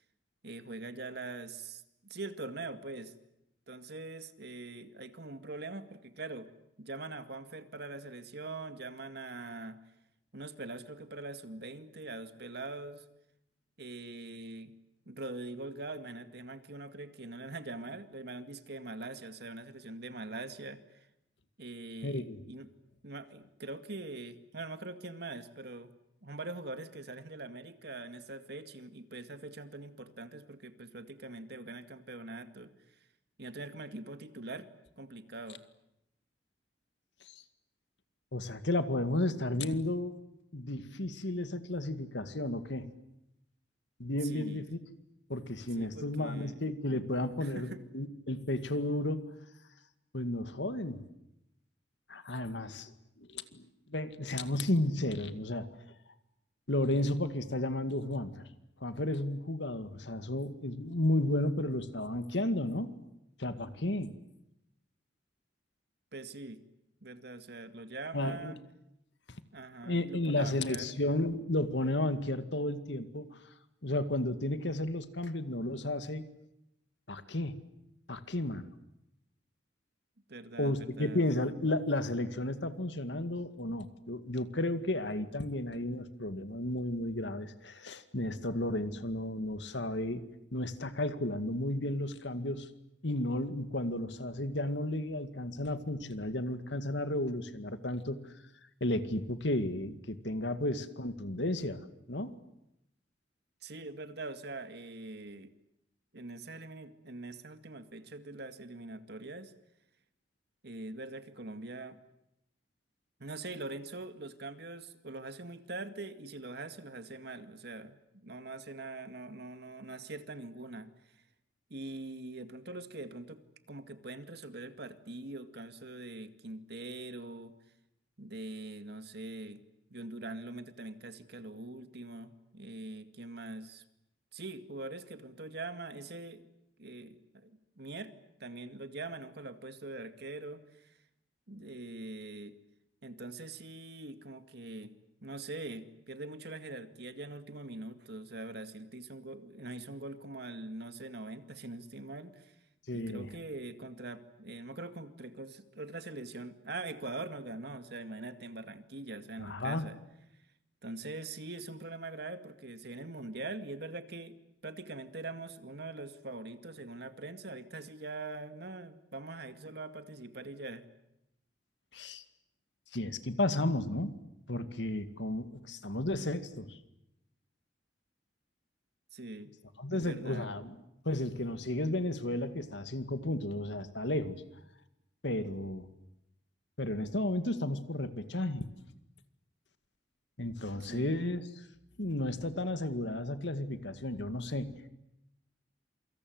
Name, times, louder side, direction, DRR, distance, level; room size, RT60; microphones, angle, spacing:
voice 1, 0.4-3.1 3.7-6.5 6.8-9.8 10.3-13.0 13.8-14.7 15.1-21.1 21.6-22.7 23.0-25.9 26.2-32.7 33.4-34.7 35.0-35.6 44.2-44.6 45.7-46.6 47.4-47.8 66.1-66.6 67.0-68.6 69.5-71.0 80.3-81.2 103.6-105.5 106.1-109.5 110.6-112.0 113.2-120.9 121.7-123.4 123.7-127.5 128.2-129.6 129.9-133.8 134.3-136.4 136.8-138.1 138.4-141.0 141.5-142.6 143.0-144.9 145.2-152.5 152.9-160.0 160.8-164.4 164.6-170.9 179.1-179.5 179.9-180.5 190.8-191.2, right 2 dB, 60° right, 10 dB, 2.1 m, -43 dB
voice 2, 22.0-22.4 37.3-37.4 38.3-40.2 40.5-42.9 44.0-44.8 45.3-49.3 50.1-51.0 52.1-52.9 53.2-55.7 56.7-58.5 58.8-62.9 63.4-64.2 68.1-68.5 69.8-73.4 73.8-76.3 77.1-77.6 78.1-78.7 80.6-90.2 90.5-92.7 93.0-98.2 98.8-101.8 102.1-102.3 152.9-153.3 159.4-159.9 171.9-172.2 172.9-174.2 174.5-176.8 179.8-180.8 181.1-184.4 185.2-185.9 186.8-188.7 190.4-191.4 192.0-194.8, left 1 dB, 70° left, 11 dB, 2.1 m, -33 dB
27.5 x 25.5 x 7.9 m, 0.82 s
head